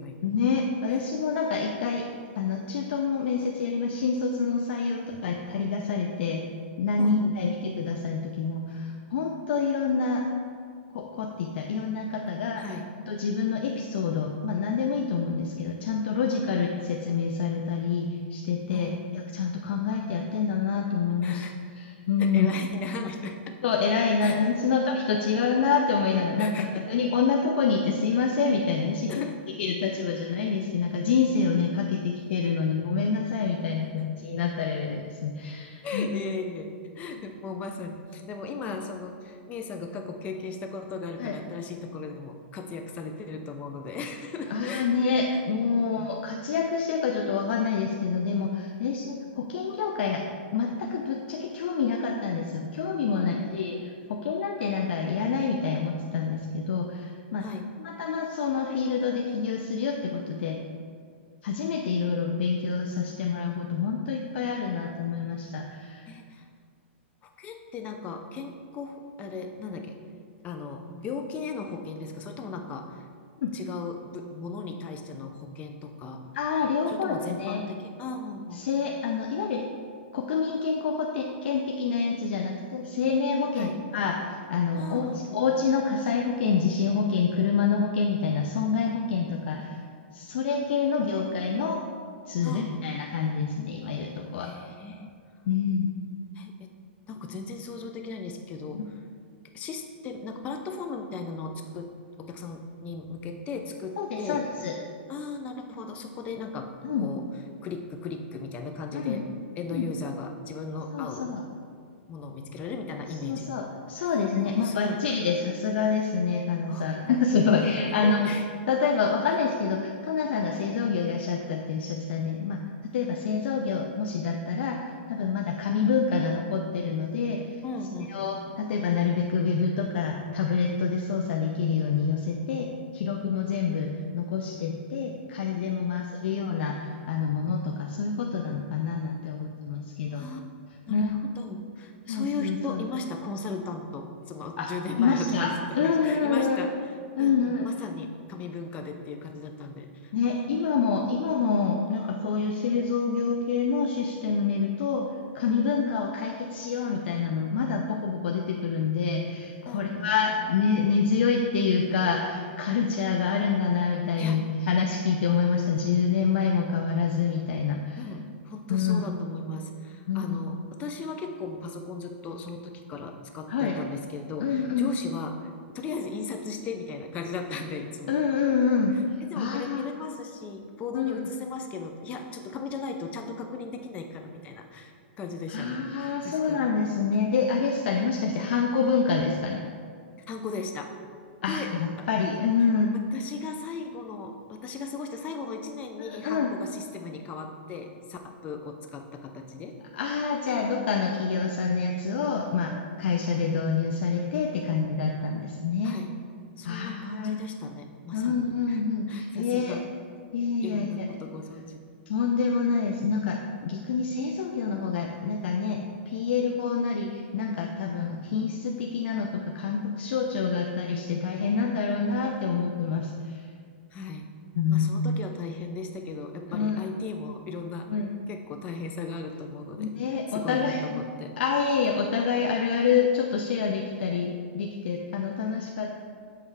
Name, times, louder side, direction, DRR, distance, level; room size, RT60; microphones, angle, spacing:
voice 1, 0.2-2.0 2.4-6.4 6.8-10.2 10.9-12.7 13.1-21.4 21.8-22.5 23.6-29.3 29.6-36.1 41.2-41.3 44.5-50.2 50.5-57.4 57.8-60.6 61.4-66.1 73.4-73.5 76.3-77.6 78.5-79.7 80.1-89.8 90.1-91.8 92.3-94.5 95.5-95.9 98.7-98.8 104.0-104.8 106.8-107.1 108.9-109.2 109.7-109.9 110.9-111.4 113.2-118.4 118.7-122.6 122.9-127.6 128.1-132.7 132.9-140.2 140.9-141.1 142.1-142.8 144.6-144.7 145.0-146.7 147.2-147.7 150.1-168.0 168.7-169.0 170.1-170.4 173.5-173.8 174.4-174.9 178.1-178.9 179.4-179.9 180.9-181.3 185.5-189.6 191.4-192.9 196.0-196.5 199.9-202.7 203.0-205.9 206.6-207.4 208.1-209.8 210.3-211.1 212.1-215.8 216.1-223.4 224.6-225.0 226.5-226.8 227.9-228.1 229.8-231.0 231.4-236.0, left 5 dB, 70° left, 1 dB, 0.5 m, -27 dB
voice 2, 7.0-7.3 12.6-12.9 16.4-16.8 18.7-19.1 21.2-21.5 22.2-23.6 24.2-24.4 24.6-24.7 26.4-26.7 29.1-29.3 35.8-44.9 45.3-45.4 45.7-46.1 53.1-53.6 57.4-57.7 66.1-66.5 67.2-70.0 70.4-73.1 73.5-76.2 76.9-78.7 83.6-83.8 84.8-85.4 92.4-93.1 94.4-95.1 96.3-96.5 97.1-98.8 99.5-101.9 102.2-104.4 105.1-106.7 107.0-107.2 107.6-109.3 109.6-111.3 112.1-113.5 114.0-115.0 116.7-116.9 117.9-118.5 127.6-128.3 140.1-140.4 140.9-146.7 147.2-151.2 159.7-160.1 164.2-164.5 168.0-178.1 179.3-186.7 190.3-190.9 191.5-191.7 192.0-192.1 192.9-199.8 202.4-202.7 205.8-206.1 206.6-208.8 209.1-209.8 210.6-211.8 223.9-224.3 224.7-227.9 228.3-231.3, left 4 dB, 25° left, 5 dB, 0.5 m, -37 dB
7.6 x 3.3 x 4.7 m, 2.1 s
hypercardioid pair, 150°, 6 cm